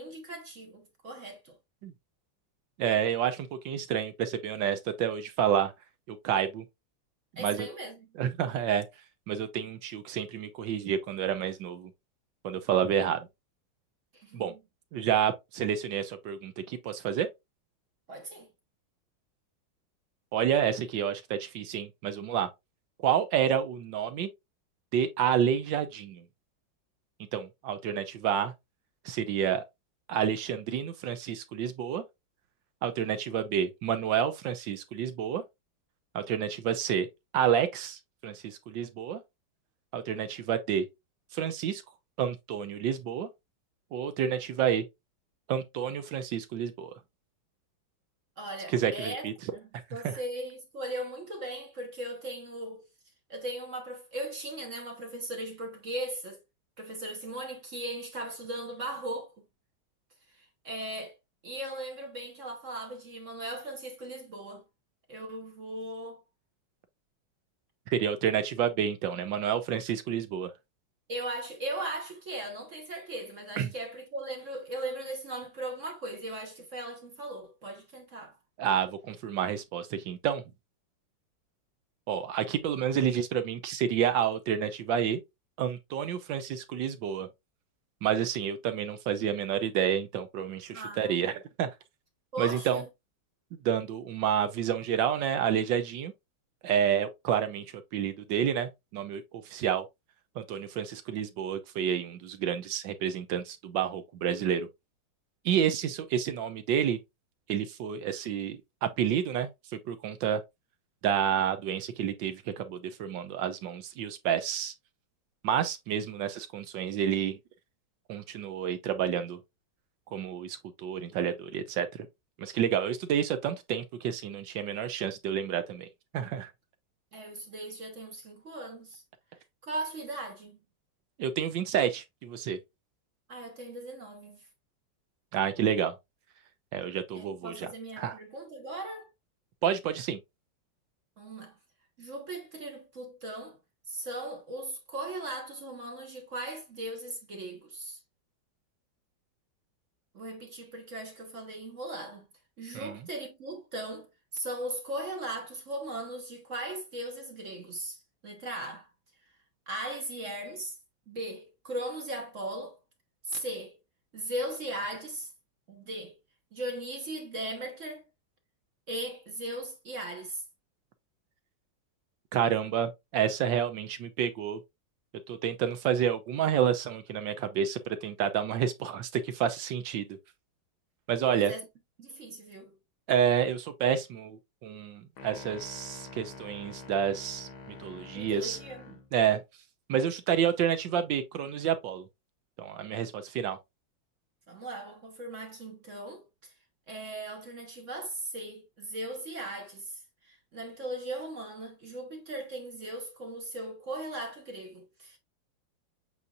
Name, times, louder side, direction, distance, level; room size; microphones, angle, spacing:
voice 1, 0.0-1.6 7.4-8.1 14.1-14.6 18.1-18.5 48.4-49.6 49.9-52.9 53.3-56.4 56.8-59.3 60.3-61.1 61.4-64.6 65.1-66.2 71.1-78.4 90.7-91.2 92.3-92.9 127.1-129.0 129.6-130.6 133.3-134.4 137.1-139.1 141.2-141.5 142.0-143.6 143.9-148.0 150.1-152.3 152.6-158.9 159.7-160.8 161.1-162.8 163.2-163.8 164.1-165.3 165.7-166.2 166.5-168.0 168.9-170.4 181.3-181.7 182.0-182.8 188.1-189.0 194.5-196.5 196.9-205.2, right 1 dB, 50° right, 1.0 m, -38 dB
voice 2, 2.8-5.7 6.1-6.6 7.4-7.7 8.2-8.8 9.3-11.9 12.4-13.3 14.3-14.5 14.9-17.3 20.3-22.5 23.0-24.3 24.9-26.2 27.3-28.5 29.0-29.6 30.1-32.0 32.8-35.4 36.1-37.1 37.3-39.2 39.9-40.8 41.3-41.8 42.2-43.3 43.9-44.8 45.5-46.9 48.7-49.3 50.0-50.2 67.9-70.5 73.6-73.7 78.6-80.4 82.1-85.2 85.6-87.3 88.0-91.7 92.4-92.8 93.6-96.1 96.6-97.6 97.9-99.8 100.4-104.7 105.4-107.0 107.5-109.5 109.9-110.4 111.0-114.7 115.4-117.4 118.1-119.4 120.1-122.1 122.4-125.9 126.1-126.5 131.2-132.6 135.3-135.9 136.7-137.7 138.0-138.2 139.6-140.2 152.7-153.0 172.3-174.6 175.3-180.0 181.1-181.5 183.1-187.5 187.8-188.6 189.1-189.4 189.9-192.1 192.6-193.6, right 9 dB, 75° right, 1.4 m, -29 dB
sound 1, 185.2-189.1, left 4 dB, 60° left, 1.4 m, -46 dB
8.0 x 2.8 x 2.4 m
omnidirectional pair, 2.2 m